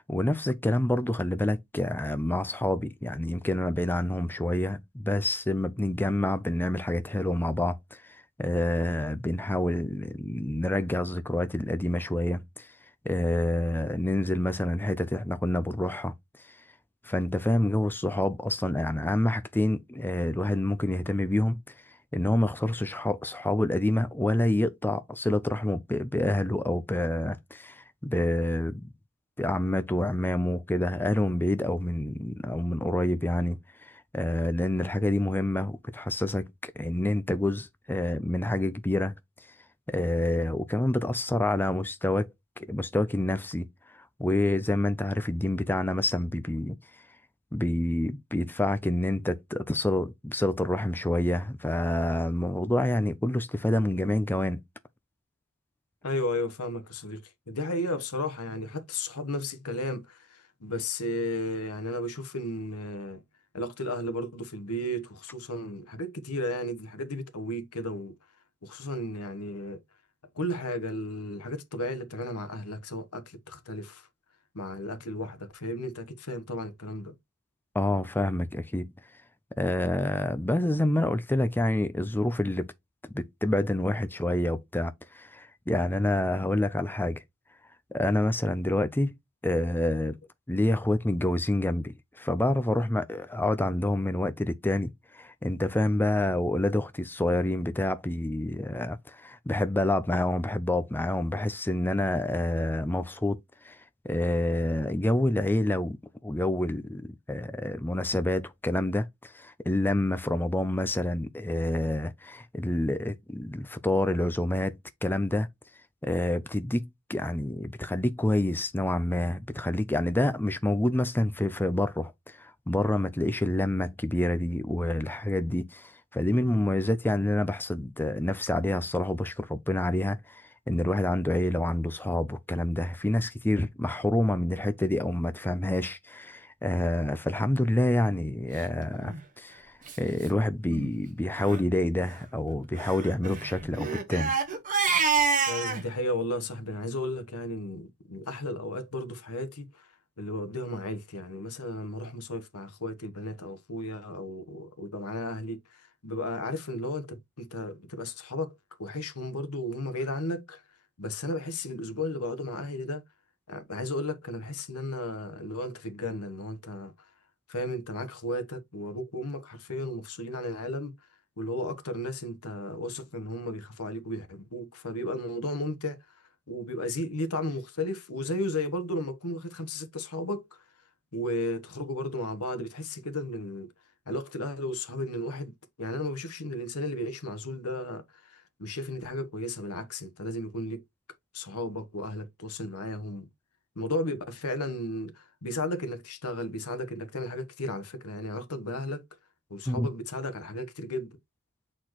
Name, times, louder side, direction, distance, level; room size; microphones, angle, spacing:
voice 1, 0.1-12.7 13.0-16.1 17.0-21.7 22.1-28.9 29.4-39.1 39.9-42.3 42.6-43.7 43.9-46.8 47.5-54.6 77.7-78.9 79.6-82.7 83.1-87.2 87.9-89.1 89.4-90.2 90.5-103.4 103.6-103.8 104.0-106.0 106.2-115.5 116.0-144.3 199.7-199.9, left 1 dB, 10° left, 0.5 m, -27 dB
voice 2, 56.0-63.2 63.5-68.1 68.6-69.8 70.3-74.1 74.5-77.1 145.5-149.9 150.2-160.6 161.0-163.0 163.5-166.9 167.5-170.9 171.4-176.0 176.5-180.6 181.1-183.7 184.1-185.5 185.8-190.8 191.3-193.3 193.8-199.0 199.5-201.2, left 1 dB, 85° left, 1.1 m, -34 dB
Crying sobbing, 138.9-139.2 139.9-140.0 140.2-140.3 140.7-140.9 141.3-141.6 142.7-145.8, right 5 dB, 35° right, 1.4 m, -28 dB
7.7 x 4.3 x 3.0 m
head